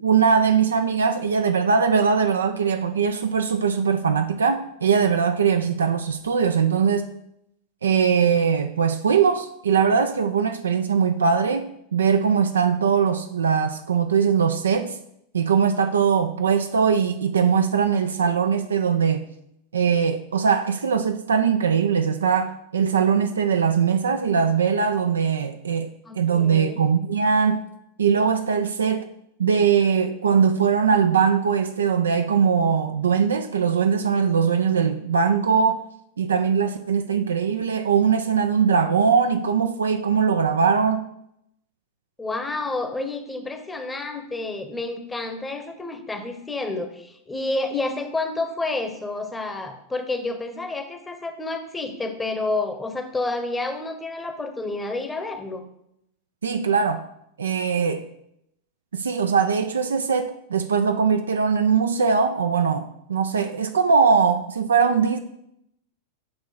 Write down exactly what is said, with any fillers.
una de mis amigas, ella de verdad, de verdad, de verdad quería, porque ella es súper, súper, súper fanática, ella de verdad quería visitar los estudios, entonces, eh, pues fuimos, y la verdad es que fue una experiencia muy padre, ver cómo están todos los, las, como tú dices, los sets, y cómo está todo puesto, y, y te muestran el salón este donde, eh, o sea, es que los sets están increíbles, está el salón este de las mesas y las velas donde, eh, donde comían, y luego está el set de cuando fueron al banco este donde hay como duendes, que los duendes son los dueños del banco, y también la escena está increíble, o una escena de un dragón, y cómo fue, y cómo lo grabaron. Wow, oye, qué impresionante. Me encanta eso que me estás diciendo. ¿Y, y hace cuánto fue eso? O sea, porque yo pensaría que ese set no existe, pero, o sea, todavía uno tiene la oportunidad de ir a verlo. Sí, claro. Eh, sí, o sea, de hecho ese set después lo convirtieron en un museo, o bueno, no sé, es como si fuera un Disney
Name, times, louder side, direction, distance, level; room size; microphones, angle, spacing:
voice 1, 0.0-7.1 7.8-15.0 15.3-19.2 19.7-27.6 28.0-29.1 29.4-35.8 36.2-41.0 56.4-57.0 57.4-58.1 58.9-65.2, right 6 dB, 70° right, 0.4 m, -21 dB
voice 2, 26.1-26.9 42.2-55.6, left 2 dB, 10° left, 0.9 m, -29 dB
8.6 x 3.1 x 5.6 m
figure-of-eight pair, 90°, 0 cm